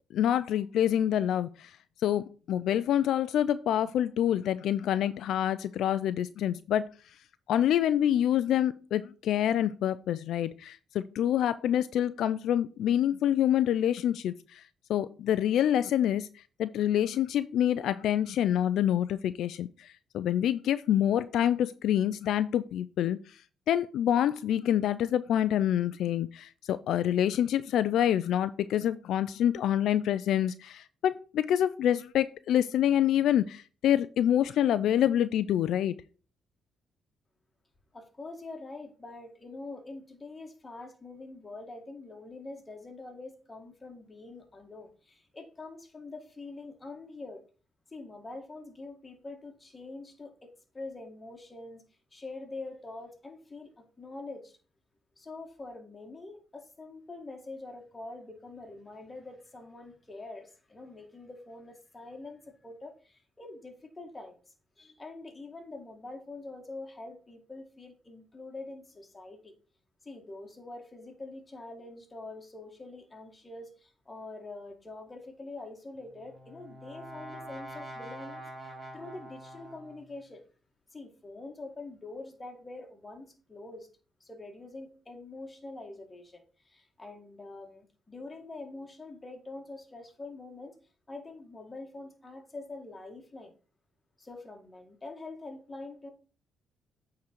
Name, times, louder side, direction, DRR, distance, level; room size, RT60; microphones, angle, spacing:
voice 1, 0.1-1.7 2.0-6.9 7.5-14.6 14.9-16.3 16.6-23.2 23.7-35.9, left 10 dB, 75° left, 13 dB, 0.3 m, -27 dB
voice 2, 37.9-47.4 47.9-51.8 52.1-54.6 55.2-64.4 64.8-69.6 70.0-80.4 80.9-83.9 84.2-90.7 91.1-93.5 94.2-96.1, left 2 dB, 20° left, 3 dB, 1.8 m, -45 dB
Brass instrument, 76.0-80.2, right 1 dB, 35° right, 3.2 m, -45 dB
8.6 x 3.8 x 4.5 m, 0.37 s
cardioid pair, 90°, 0 cm